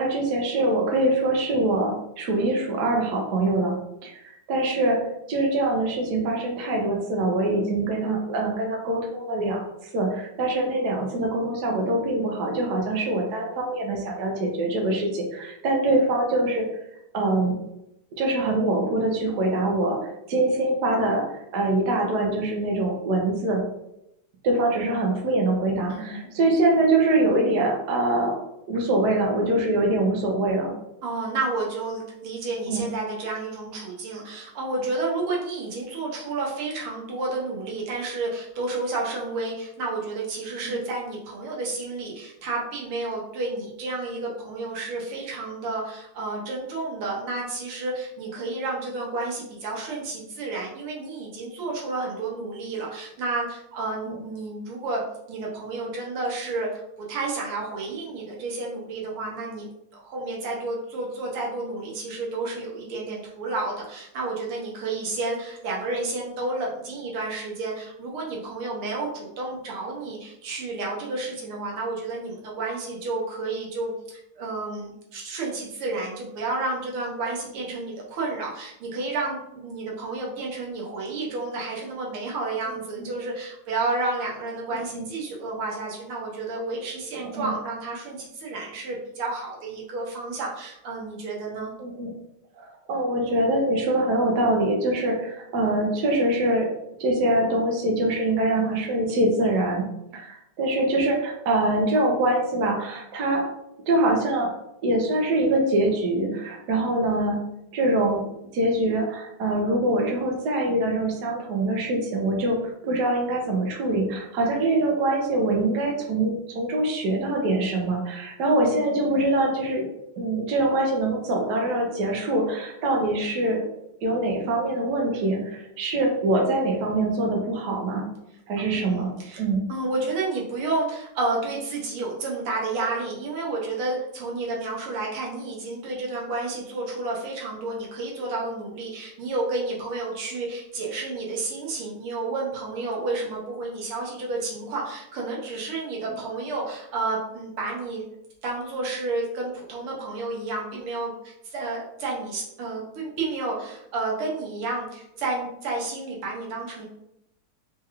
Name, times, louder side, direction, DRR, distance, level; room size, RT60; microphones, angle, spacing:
voice 1, 0.0-3.8 4.0-5.0 5.3-9.6 9.9-16.6 17.1-17.5 18.2-20.0 20.3-21.2 21.5-23.6 24.4-28.3 28.7-30.7 32.7-32.8 40.6-40.8 54.0-54.2 82.7-83.1 84.7-85.1 87.2-87.5 91.8-92.1 92.6-96.7 97.0-99.8 100.1-103.4 103.9-104.5 104.8-107.4 107.7-108.2 108.5-112.6 112.8-119.8 120.2-123.6 124.0-128.1 128.5-129.1 129.4-129.6 146.1-146.2, right 2 dB, 65° right, 0 dB, 1.1 m, -24 dB
voice 2, 25.9-26.5 31.0-55.0 55.3-59.7 59.9-91.7 118.6-119.2 128.7-129.4 129.7-148.0 148.4-156.9, right 3 dB, 90° right, -3 dB, 1.8 m, -31 dB
4.4 x 3.0 x 2.4 m, 0.83 s
omnidirectional pair, 2.3 m